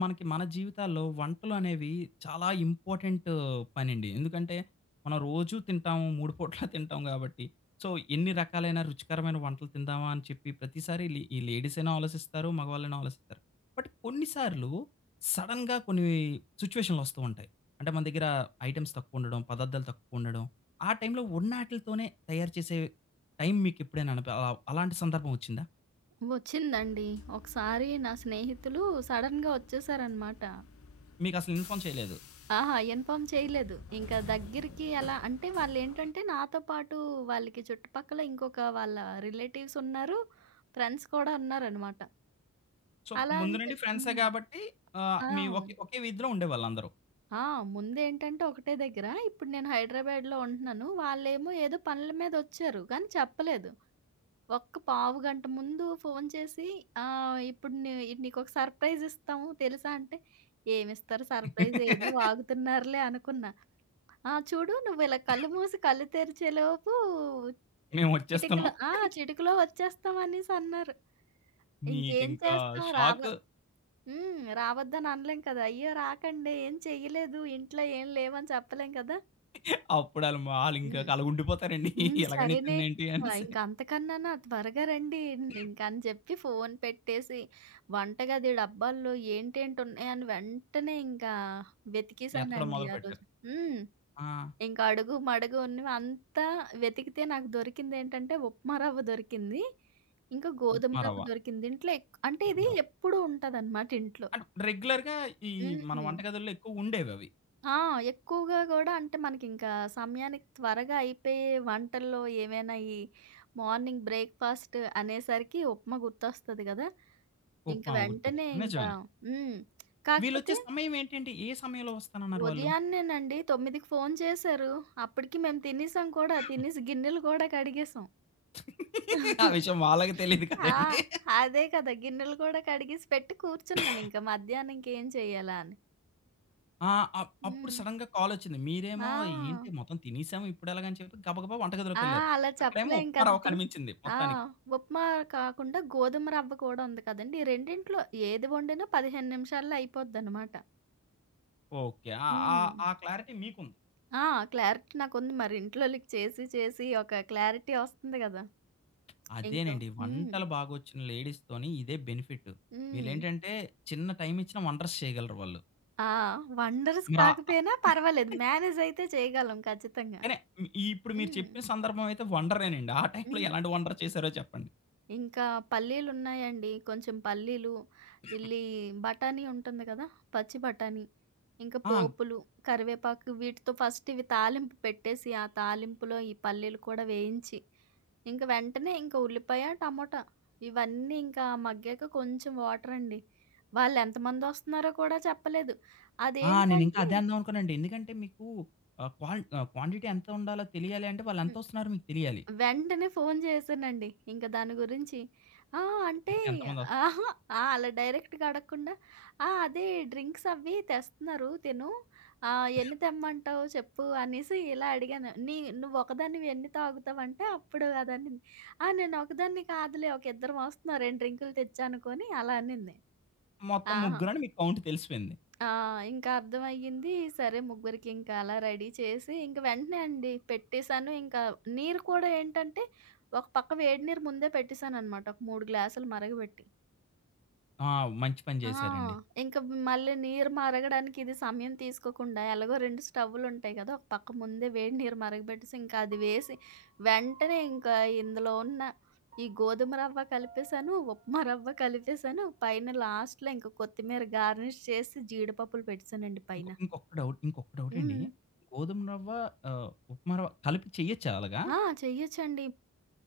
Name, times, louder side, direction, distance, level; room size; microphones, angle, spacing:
voice 1, 0.0-4.6 5.0-7.5 7.8-13.2 13.8-14.8 15.2-17.5 17.8-20.5 20.8-22.9 23.4-25.7 31.2-32.2 43.1-46.9 61.6-62.3 65.3-65.4 67.9-68.7 71.8-73.4 79.6-83.3 85.5-85.7 92.3-93.0 94.2-94.5 100.9-101.2 104.3-107.3 117.7-118.1 118.5-119.0 120.2-122.7 126.4-126.5 128.5-131.0 133.8-134.1 136.8-142.2 142.7-144.4 151.7-153.7 159.3-162.5 162.9-165.6 167.1-167.4 167.8-167.9 170.2-174.7 178.2-178.4 181.8-182.1 196.4-198.6 199.0-202.4 206.4-206.9 212.8-212.9 223.6-225.4 237.8-239.1 256.8-258.3 258.7-259.9 260.3-261.7, left 5 dB, 25° left, 0.3 m, -33 dB
voice 2, 26.2-30.6 32.5-40.3 40.8-42.1 43.1-44.3 45.2-45.7 47.3-53.8 54.5-54.6 54.9-60.1 60.7-63.5 64.2-67.5 68.4-70.9 71.9-73.3 74.1-79.2 80.8-81.1 82.0-82.8 83.2-93.2 93.4-93.9 94.6-99.7 100.3-104.3 105.6-106.2 107.6-116.9 117.7-119.6 120.0-120.2 120.5-120.6 122.3-128.1 129.1-129.5 130.6-135.8 137.4-137.8 139.0-139.7 141.9-143.6 144.0-150.6 152.3-152.8 154.1-158.5 159.4-160.4 162.7-163.3 166.0-170.3 171.2-171.6 173.3-173.5 175.1-181.1 181.6-187.6 188.3-190.2 190.6-193.2 193.7-197.2 201.4-201.6 202.5-205.3 205.7-222.9 223.9-224.2 225.6-232.9 233.3-236.5 238.6-248.9 249.4-256.8 257.9-258.3 261.7-262.7, right 8 dB, 75° right, 0.4 m, -33 dB
sound 1, 26.7-36.1, left 4 dB, 65° left, 0.7 m, -50 dB
Piano, 246.1-252.3, right 7 dB, 30° right, 1.0 m, -57 dB
6.6 x 6.5 x 3.0 m
head